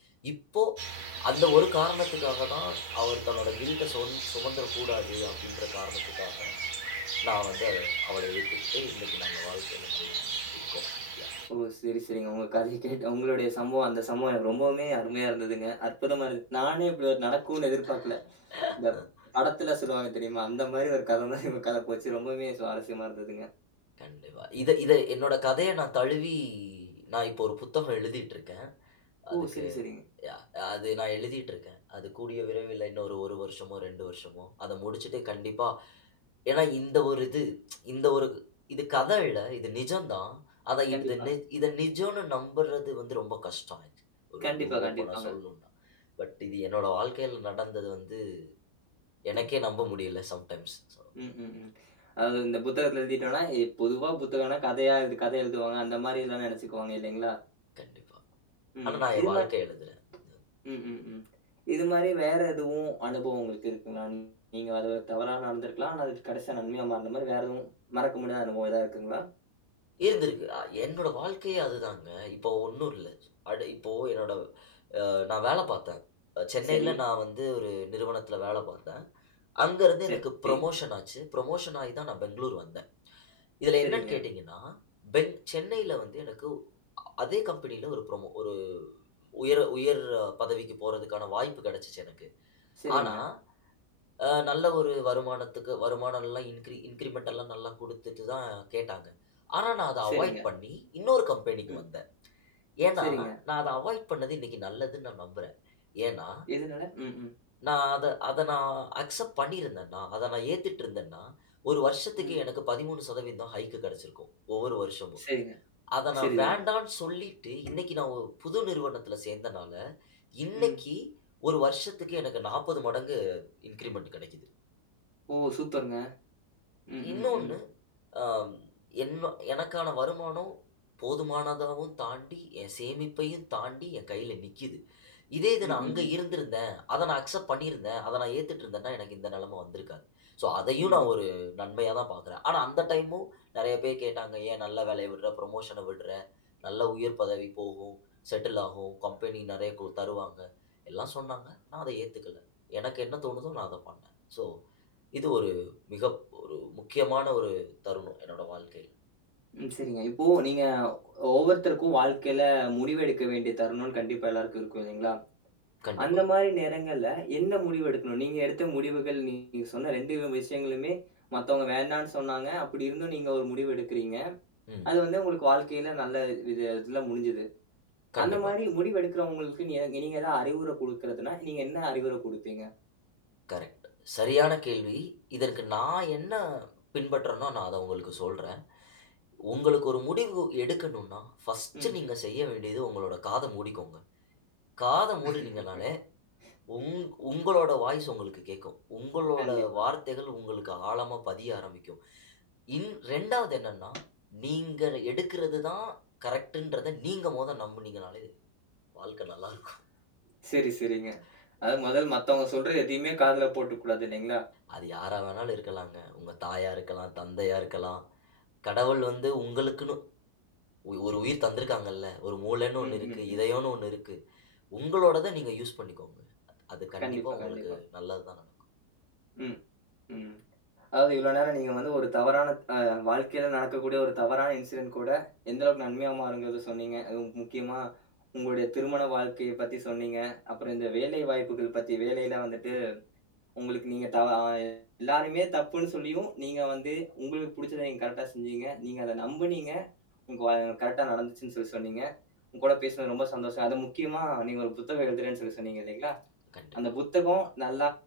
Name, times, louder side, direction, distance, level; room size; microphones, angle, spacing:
voice 1, 0.2-0.8 1.2-6.5 7.2-10.2 10.5-10.8 11.2-11.3 17.9-18.0 18.5-19.0 24.0-28.7 29.3-29.8 30.2-36.0 36.5-38.4 38.7-40.4 40.7-43.9 44.3-45.6 46.2-48.5 49.2-50.8 57.8-57.9 58.8-59.9 70.0-73.2 73.5-76.0 76.4-79.1 79.6-83.3 83.6-86.6 87.0-88.9 89.3-92.3 92.9-93.4 94.2-99.1 99.5-102.0 102.8-105.5 105.9-106.5 107.6-111.3 111.6-115.2 115.9-119.9 120.3-121.1 121.4-124.4 127.0-127.7 128.1-128.7 128.9-130.6 131.0-140.0 140.4-143.3 143.5-146.2 146.6-148.0 148.3-150.5 150.9-152.4 152.7-154.0 154.3-154.6 155.1-158.9 165.8-166.1 174.7-174.9 178.1-178.5 183.5-183.7 184.1-189.1 189.4-194.0 194.8-196.1 196.7-202.3 202.7-204.0 204.3-208.3 209.0-209.8 214.7-218.0 218.6-220.1 220.8-224.2 224.7-226.2 226.7-228.4 256.6-256.8, left 7 dB, 65° left, 1.9 m, -32 dB
sound 1, 0.8-11.5, right 4 dB, 65° right, 1.6 m, -36 dB
voice 2, 11.5-18.4 18.8-18.9 19.3-23.5 29.3-30.0 40.9-41.1 44.4-45.3 51.1-51.7 52.2-57.4 58.7-59.5 60.6-61.2 61.7-69.3 76.7-77.0 80.4-80.6 83.8-84.2 92.8-93.2 100.1-100.4 101.7-101.8 103.0-103.3 106.5-107.3 112.2-112.4 115.3-115.6 116.2-116.6 120.6-120.7 125.3-126.1 126.9-127.5 135.6-136.1 140.8-140.9 159.5-165.2 166.0-171.0 171.3-174.3 174.9-177.5 178.2-182.7 191.7-191.9 195.7-195.8 196.4-196.5 199.4-199.6 210.4-211.2 211.6-214.4 222.8-223.4 227.0-227.8 229.4-229.6 230.1-230.4 230.9-237.9 238.3-243.0 243.6-249.9 250.3-252.1 252.6-256.1 256.7-257.9, right 2 dB, 25° right, 3.7 m, -30 dB
6.3 x 3.3 x 5.8 m
omnidirectional pair, 1.8 m